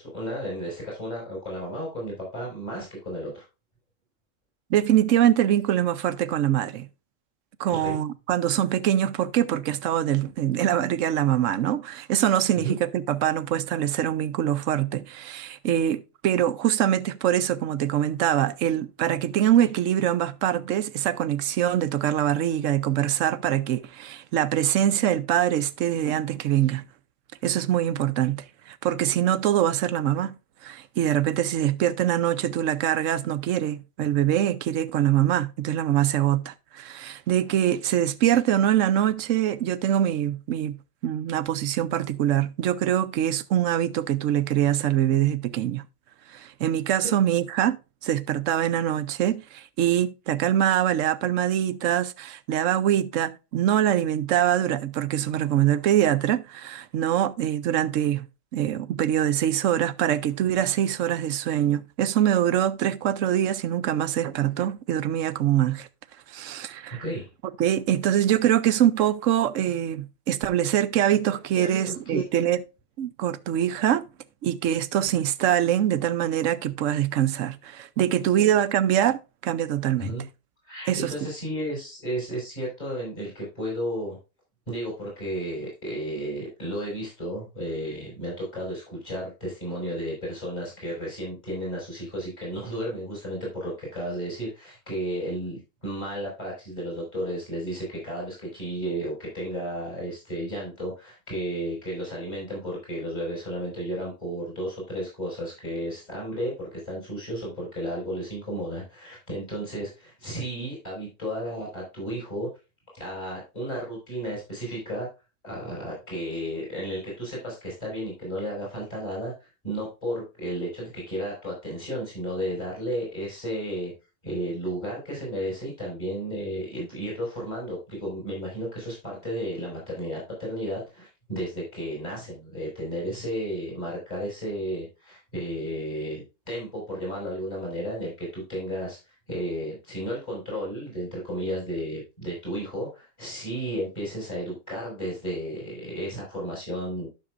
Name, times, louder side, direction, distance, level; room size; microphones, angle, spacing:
voice 1, 0.0-3.4 7.7-8.0 12.6-12.8 47.0-47.2 67.0-67.3 71.5-72.2 78.4-78.5 80.0-80.3 80.6-84.2 84.7-112.5 112.9-115.1 115.4-123.9 124.2-147.1, equal, 35° left, 5.4 m, -33 dB
voice 2, 4.7-6.9 7.6-26.8 27.4-30.4 30.6-40.8 41.0-45.8 46.3-47.8 48.0-58.3 58.5-65.9 66.3-67.0 67.6-72.6 73.0-74.0 74.4-80.1 80.9-81.1, right 11 dB, 80° right, 1.0 m, -24 dB
12.5 x 6.6 x 2.5 m
omnidirectional pair, 1.3 m